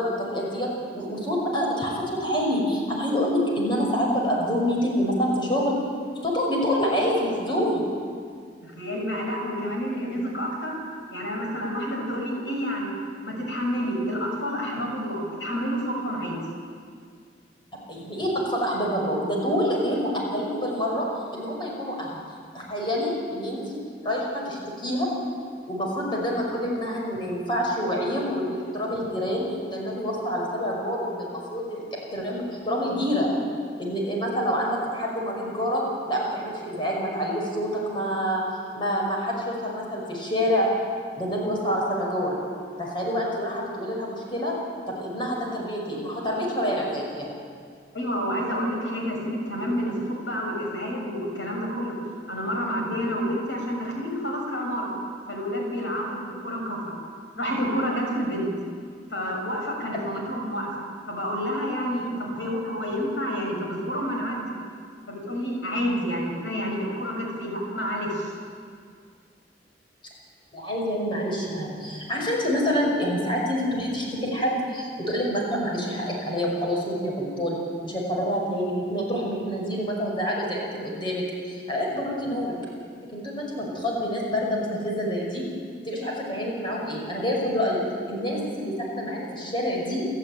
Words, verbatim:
بالطريقة ديّة، وصوت بقى أنتِ عارفة صوت عالي، أنا عايزة أقول لِك إن أنا ساعات بابقى في Zoom meeting مثلًا في شغل، صوتهم بيدخل معايا في الZoom. تخيّلي بقى لأ وكمان يحرجِك أكتر، يعني أنا مثلًا واحدة بتقول لي: "إيه يعني؟ ما تتحمّلي، الأطفال أحباب الله، اتحمّلوا صوتهم عادي." يعني إيه أطفال أحباب الله؟ ده دول غير مؤهلين بالمرّة إن هم يكونوا أهل، تخيّلي إن أنتِ رايحة تشتكيها والمفروض بدال ما تقولي لابنها إن ما ينفعش وعيب وإن احترام الجيران، ده النبي وصّى على سابع جار وإن المفروض احترام احترام الجيرة، إن مثلًا لو عندك حد مريض جارك لأ ما تعملش إزعاج، ما تعلّيش صوتك، ما ما ما حدش يسهر مثلًا في الشارع، ده النبي وصّى على سابع جار، تخيّلي بقى أنتِ رايحة بتقولي لها مشكلة، طب ابنها ده تربية إيه؟ ما هو تربية شوارع في الآخر. أيوه، وعايزة أقول لِك حاجة سيبِك كمان من الصوت بقى والإزعاج والكلام ده كلّه، أنا مرّة معديّة أنا وولادي عشان داخلين خلاص العمارة، فالولاد بيلعبوا والكورة كفر، راحت الكورة جات في البنت، فواقفة كانت مامتهم واقفة، فباقول لها يعني طب هو هو ينفع يعني طب اصبروا أمّا نعدّي، فبتقول لي: "عادي يعني إزاي يعني الكورة جات فيها معلش." عادي يعني معلش يعني، عارفة أنتِ مثلًا يعني ساعات أنتِ تروحي تشتكي لحد وتقول لِك مثلًا معلش حقِّك عليَّ وخلاص وابني غلطان مش هيكررها تاني، وتروحي تنزلي مثلًا زعّقي زعيقتين قدامِك، ألاقيِك بتردي نورِك، لكن طول ما أنتِ ما بتخاطبي ناس باردة مستفزة زي دي، أنتِ مش عارفة تعملي معاهم إيه، أنا جاية آخد رأيِك، الناس اللي ساكنة معاكِ في الشارع دي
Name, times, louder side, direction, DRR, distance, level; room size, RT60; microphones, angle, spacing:
voice 1, 0.0-5.7 6.2-7.8 17.9-21.1 21.3-22.2 22.5-25.1 25.7-29.4 29.7-33.3 33.8-35.8 36.1-38.4 38.7-40.7 41.2-42.3 42.8-44.5 44.9-47.3 60.0-60.2 70.5-77.6 77.8-82.6 83.1-85.4 85.8-87.8 88.1-90.1, equal, 30° left, -2 dB, 5.9 m, -27 dB
voice 2, 8.6-10.8 11.1-12.9 13.2-16.4 47.9-52.0 52.3-54.9 55.3-56.8 57.4-58.5 59.1-64.4 65.1-68.3, equal, 85° left, 0 dB, 6.4 m, -29 dB
29.0 x 14.0 x 9.0 m, 2.1 s
head